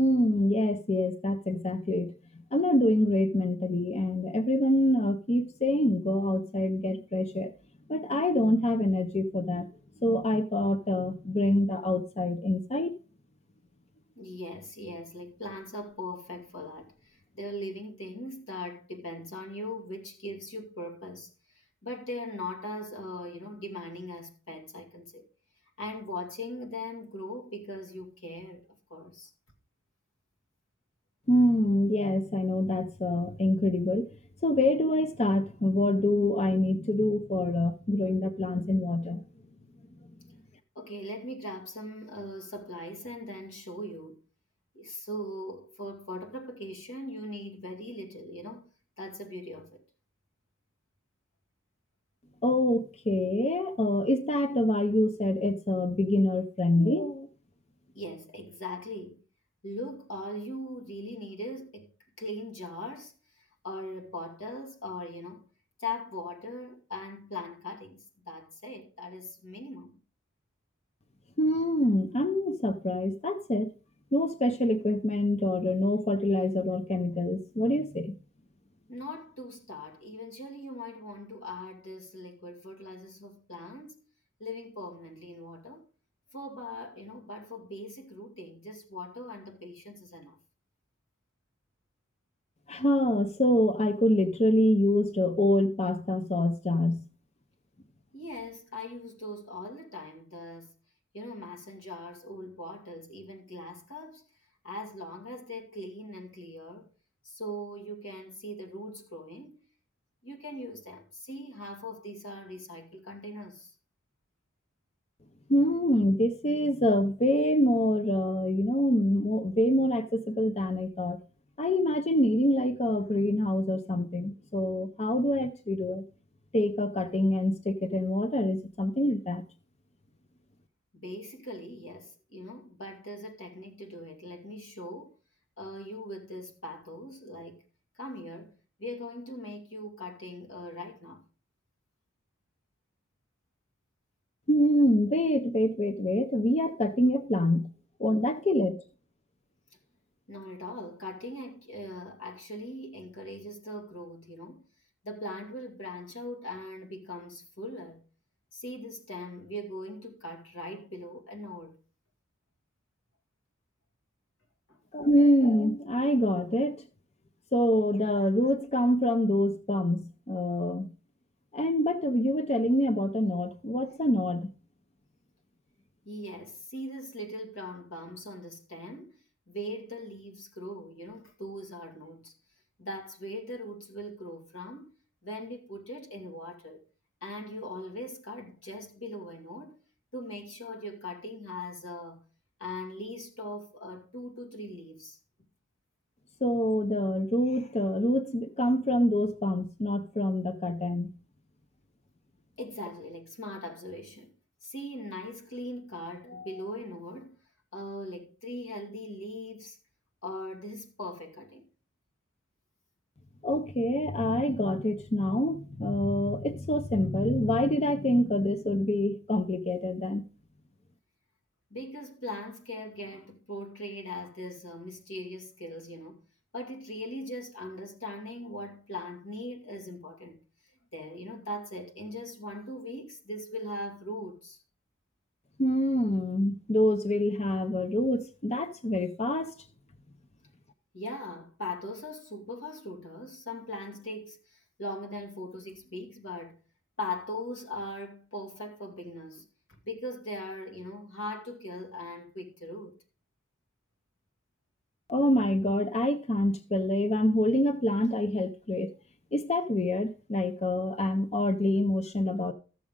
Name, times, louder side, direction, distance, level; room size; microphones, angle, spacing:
voice 1, 0.0-2.1 2.5-7.5 7.9-9.7 10.0-12.9 31.3-34.1 34.4-39.2 52.4-57.3 71.4-73.7 74.1-78.1 92.7-97.1 115.5-121.2 121.6-126.0 126.5-129.4 144.5-147.7 148.0-148.8 164.9-166.8 167.5-170.9 171.5-174.5 196.4-201.1 213.4-220.2 235.6-239.5 255.1-258.9 259.3-262.5, left 1 dB, 35° left, 0.6 m, -26 dB
voice 2, 14.2-21.3 21.6-25.3 25.8-29.3 40.8-44.2 44.7-48.7 49.0-49.8 57.9-59.2 59.6-63.1 63.6-65.5 65.8-70.0 78.9-84.0 84.4-85.8 86.3-90.4 98.1-100.7 101.1-104.2 104.6-106.9 107.2-109.6 110.2-113.7 130.9-135.1 135.6-137.6 138.0-141.2 150.3-154.6 155.0-158.0 158.5-161.7 164.7-164.8 176.1-179.1 179.5-182.3 182.8-184.9 185.2-186.8 187.2-189.8 190.1-192.2 192.6-195.2 202.6-204.3 204.6-207.4 207.7-209.8 210.2-211.7 221.7-226.2 226.5-230.4 230.9-234.6 240.9-246.6 247.0-253.0, left 1 dB, 90° left, 2.3 m, -40 dB
14.0 x 7.2 x 3.7 m
head